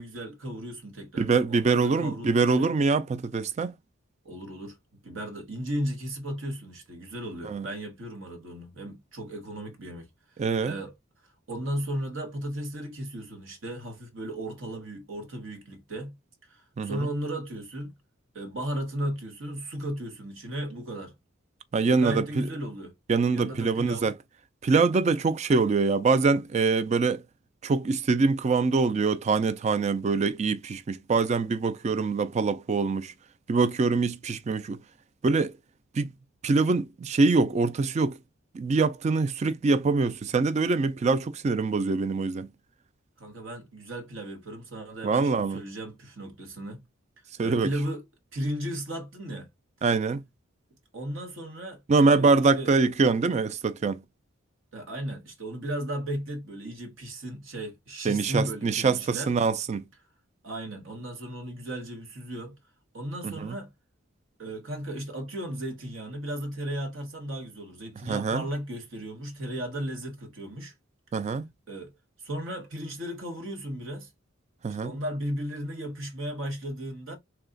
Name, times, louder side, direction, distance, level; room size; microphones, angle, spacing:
voice 1, 0.0-2.7 4.2-10.1 10.6-10.9 11.5-16.1 16.5-17.9 18.3-21.1 21.8-22.9 23.3-24.1 43.2-46.8 47.4-48.0 48.3-49.5 50.9-52.7 54.7-59.3 60.4-62.5 62.9-63.7 64.4-70.7 71.7-71.9 72.2-74.1 74.7-77.2, right 1 dB, 70° right, 1.2 m, -35 dB
voice 2, 1.2-3.7 7.4-7.7 10.4-10.8 16.8-17.1 21.7-22.5 23.1-24.1 24.6-27.2 27.6-33.1 33.5-34.8 35.2-35.5 35.9-36.1 36.4-38.2 38.5-42.5 45.0-45.6 47.4-47.7 49.8-50.2 51.9-54.0 58.0-59.8 63.2-63.5 68.1-68.4 71.1-71.4 74.6-74.9, right 4 dB, 35° right, 0.3 m, -24 dB
3.4 x 2.3 x 3.8 m
head